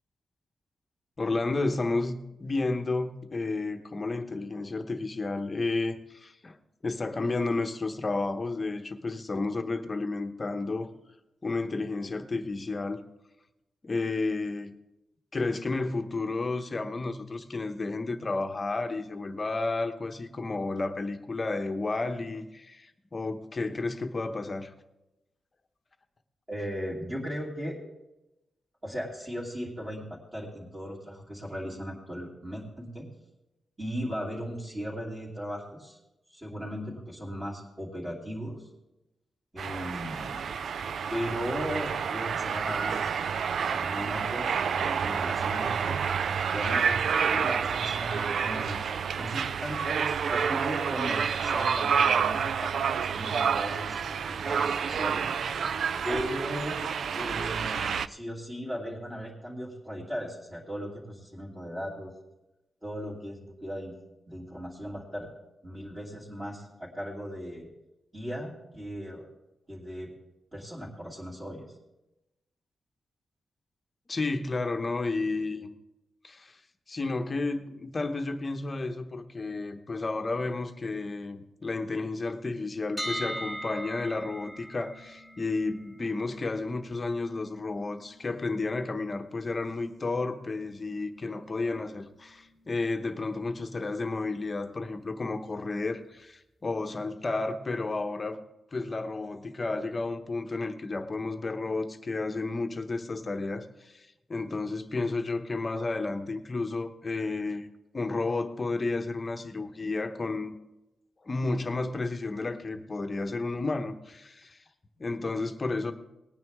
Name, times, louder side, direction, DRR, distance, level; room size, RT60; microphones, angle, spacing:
voice 1, 1.2-6.6 6.8-10.9 11.4-13.0 13.8-14.7 15.3-24.7 74.1-75.7 76.2-76.6 76.9-98.4 98.7-107.7 107.9-110.6 111.2-114.6 115.0-115.9, left 3 dB, 30° left, 7 dB, 1.0 m, -32 dB
voice 2, 26.5-27.8 28.8-33.1 33.8-36.0 36.3-38.7 39.5-40.5 41.1-43.0 43.7-46.0 46.5-48.8 49.2-55.3 56.0-56.8 57.1-62.1 62.8-63.9 64.3-65.3 65.6-67.7 68.1-69.3 69.7-70.1 70.5-71.7, equal, 20° right, -7 dB, 2.8 m, -37 dB
sound 1, 39.6-58.1, right 7 dB, 65° right, 0.4 m, -29 dB
sound 2, 83.0-94.9, equal, ahead, 1.9 m, -44 dB
19.0 x 9.5 x 3.6 m, 0.94 s
wide cardioid pair, 125°, 0 cm